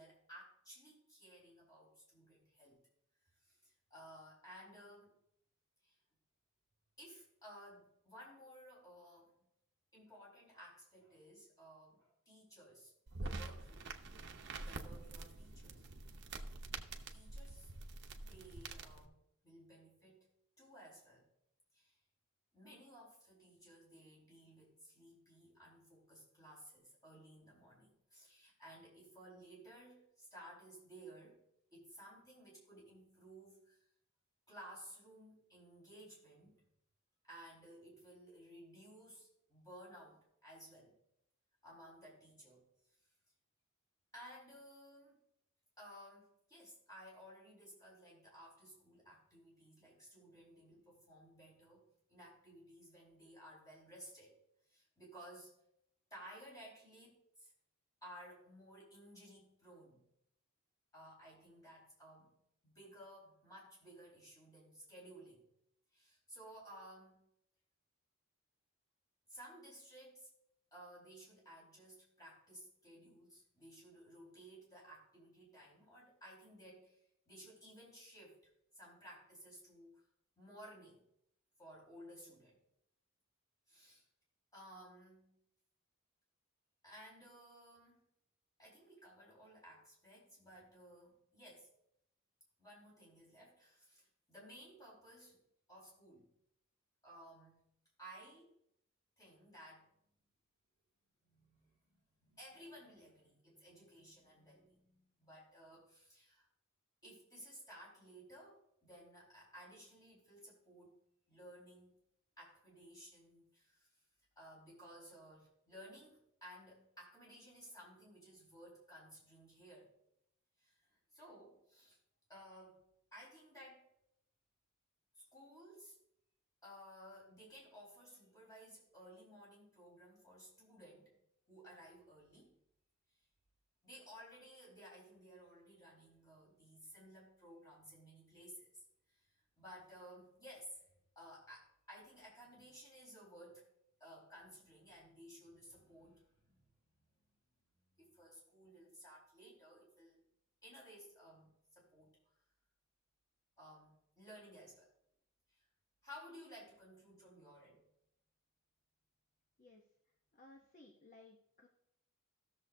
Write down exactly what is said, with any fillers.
they're actually caring about student health. Uh, and uh, if uh, one more uh, important aspect is uh, teachers, the workload, the workload on teachers. Teachers, they uh, will benefit too as well. Many of the teachers they deal with sleepy, unfocused classes early in the morning. And if a later start is there, it's something which could improve classroom engagement and uh, it will reduce burnout as well among the teacher. And um, um, yes, I already discussed like the after school activities, like student they will perform better in activities when they are well rested because tired athletes are more injury prone. Uh, I think that's a bigger, much bigger issue than scheduling. So um, some districts uh, they should adjust practice schedules. They should rotate the activity time, or I think that they should even shift some practices to morning for older student. Um, and um, I think we covered all aspects, but uh, yes, one more thing is left. The main purpose of school. Um, I think that everyone will agree it's education and well-being, but uh, if this is start later, then uh, additionally it will support learning, accommodation, uh, because uh, learning and accommodation is something which is worth considering here. So, uh, I think that schools uh, they can offer supervised early morning program for student who arrive early. They already, they I think they are already running uh, these similar programs in many places. But um, yes, uh, I, I think accommodation is uh, worth uh, considering, and they should support if a school will start later, it will in a way um, support um, learning as well. How would you like to conclude from your end? Yes. Uh, see, like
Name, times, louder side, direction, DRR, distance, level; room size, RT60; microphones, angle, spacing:
voice 1, 0.0-2.8 3.4-5.2 5.8-6.0 7.0-9.3 9.9-13.9 14.3-15.8 17.1-17.7 18.2-20.3 20.6-21.3 21.7-22.0 22.5-31.4 31.7-33.8 34.5-36.5 37.2-41.0 41.6-42.6 44.1-45.2 45.8-54.4 54.7-55.5 56.1-57.5 58.0-60.1 60.9-62.4 62.6-65.4 65.9-67.2 69.3-70.3 70.7-80.0 80.4-81.0 81.6-82.6 83.7-84.1 84.5-85.4 86.8-88.0 88.6-91.7 92.6-95.4 95.7-96.3 97.0-97.7 98.0-98.5 99.2-99.9 101.2-106.5 107.0-111.0 111.3-111.9 112.4-113.9 114.4-119.9 120.6-122.0 122.3-123.9 125.1-126.0 126.6-131.1 131.5-132.5 133.8-138.8 139.1-140.9 141.1-143.6 144.0-146.7 147.1-147.2 148.0-150.2 150.6-152.3 153.6-154.9 155.5-155.7 156.0-157.8, equal, 15° left, -5 dB, 4.6 m, -57 dB
sound 1, 13.1-19.1, right 3 dB, 50° right, 0.8 m, -47 dB
voice 2, 160.3-161.7, left 2 dB, 35° left, 2 dB, 0.9 m, -60 dB
17.5 x 6.9 x 2.7 m, 0.74 s
head